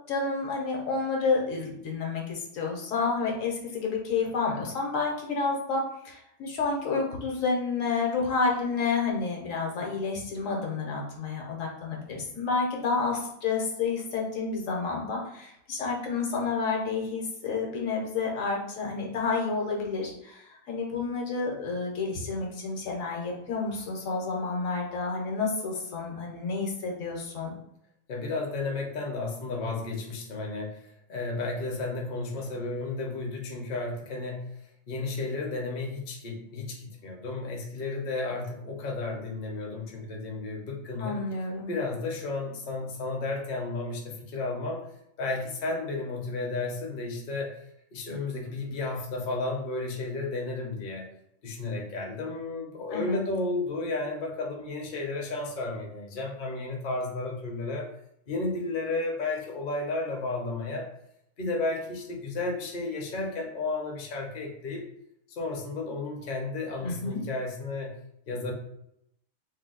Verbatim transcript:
Canım, hani, onları iz dinlemek istiyorsa ve eskisi gibi keyif almıyorsam belki biraz da, hani, şu anki uyku düzenine, ruh hâline, hani, biraz daha iyileştirme adımları atmaya odaklanabilirsin. Belki daha az stresli hissettiğin bir zamanda bir şarkının sana verdiği his, eee, bir nebze artı, hani, daha iyi olabilir. Hani, bunları, ııı, geliştirmek için bir şeyler yapıyor musun son zamanlarda? Hani, nasılsın? Hani, ne hissediyorsun? Ya, biraz denemekten de aslında vazgeçmiştim. Hani, eee, belki de seninle konuşma sebebim de buydu. Çünkü artık, hani, yeni şeyleri denemeye hiç gi hiç gitmiyordum. Eskileri de artık o kadar dinlemiyordum çünkü dediğim gibi bıkkınlık. Anlıyorum. Biraz da şu an san sana dert yanmam, işte, fikir almam, belki sen beni motive edersin de, işte işte, önümüzdeki bir bir hafta falan böyle şeyleri denerim diye düşünerek geldim. Öyle de Evet. oldu. Yani, bakalım yeni şeylere şans vermeyi deneyeceğim. Hem yeni tarzlara, türlere, yeni dillere, belki olaylarla bağlamaya, bir de belki, işte, güzel bir şey yaşarken o ana bir şarkı ekleyip sonrasında da onun kendi Hı anısını, hı. hikâyesini yaza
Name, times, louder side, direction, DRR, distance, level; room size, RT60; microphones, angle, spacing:
voice 1, 0.1-27.5 41.0-41.7 52.9-53.2 66.8-67.2, left 4 dB, 70° left, 0 dB, 1.1 m, -30 dB
voice 2, 28.1-34.4 34.9-41.2 41.7-44.9 45.2-47.6 47.9-51.1 51.4-57.9 58.3-60.9 61.4-64.8 65.3-67.9 68.3-68.5, left 3 dB, 50° left, 0 dB, 0.6 m, -33 dB
2.7 x 2.2 x 3.6 m, 0.75 s
omnidirectional pair, 1.4 m